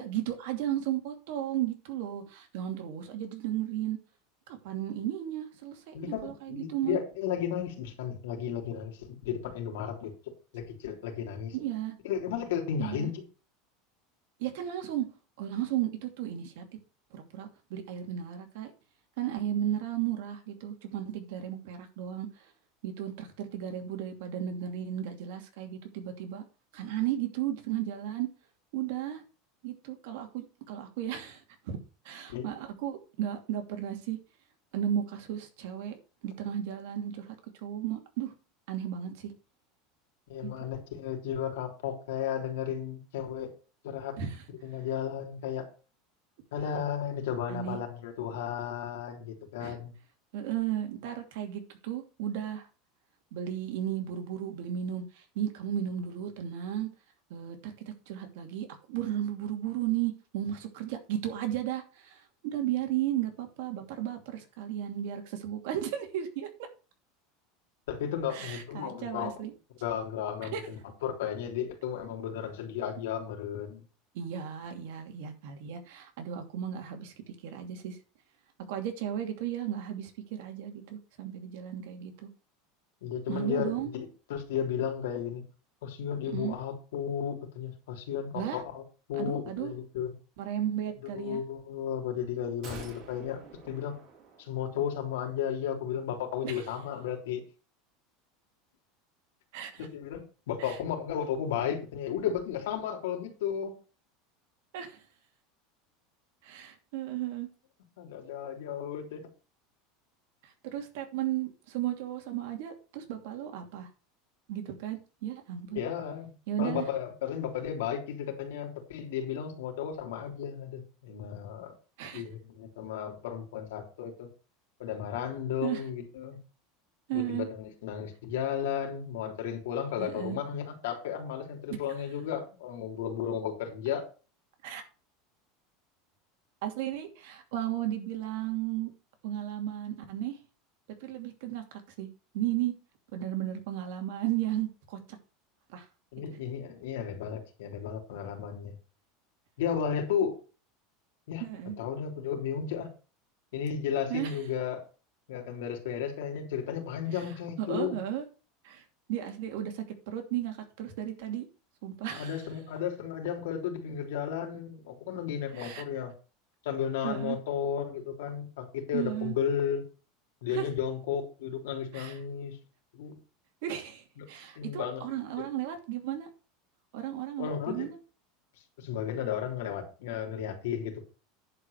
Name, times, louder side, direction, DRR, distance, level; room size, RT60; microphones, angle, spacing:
voice 1, 0.0-4.0 4.5-7.0 11.5-11.9 12.8-13.1 14.4-15.1 15.4-16.6 17.1-18.7 19.2-22.3 22.8-26.4 26.7-28.3 28.7-29.2 29.6-31.8 32.0-34.2 34.7-36.0 36.2-37.3 37.6-38.3 38.7-39.3 40.4-40.5 44.2-44.4 46.6-46.7 47.5-47.8 49.6-49.8 50.3-52.6 53.3-56.9 57.3-57.7 58.1-66.5 68.3-69.5 70.5-70.6 74.1-78.0 78.7-82.3 83.3-83.9 86.2-86.6 88.3-88.6 89.2-89.7 90.4-91.4 96.4-96.6 99.5-99.9 100.6-100.8 104.7-105.0 106.4-107.5 110.4-113.9 114.5-115.8 116.5-116.9 122.0-122.2 125.6-125.8 127.1-127.5 130.0-130.4 134.6-134.8 136.6-138.9 139.2-140.4 141.0-141.6 142.0-142.1 142.3-142.7 143.1-145.0 145.7-145.8 151.4-151.8 154.1-154.4 157.6-158.2 158.6-158.8 159.1-161.4 161.8-162.4 165.5-165.8 167.0-167.4 168.9-169.3 170.5-170.7 171.9-172.2 173.6-176.3 176.9-178.0, right 11 dB, 70° right, 5 dB, 2.7 m, -34 dB
voice 2, 5.9-10.1 10.5-11.6 12.0-13.2 32.3-32.5 40.3-43.5 43.8-44.2 44.6-45.7 46.5-49.9 67.9-69.3 69.8-73.9 83.0-85.4 85.8-88.8 89.1-90.1 91.0-93.4 93.6-93.9 94.4-97.4 99.8-103.7 108.0-109.2 115.7-121.7 122.1-124.3 124.8-126.4 127.1-134.0 146.1-148.7 149.6-150.3 151.3-151.4 151.8-152.9 153.5-154.8 155.3-158.0 162.2-166.1 166.6-169.8 170.4-172.6 172.9-173.2 174.2-174.3 174.6-175.0 175.4-175.5 177.4-177.9 178.8-181.1, left 8 dB, 85° left, 3 dB, 3.5 m, -34 dB
sound 1, 92.6-95.0 95.3-95.4, right 4 dB, 45° right, 3.6 m, -48 dB
10.5 x 5.1 x 6.6 m, 0.35 s
supercardioid pair, 140°, 0 cm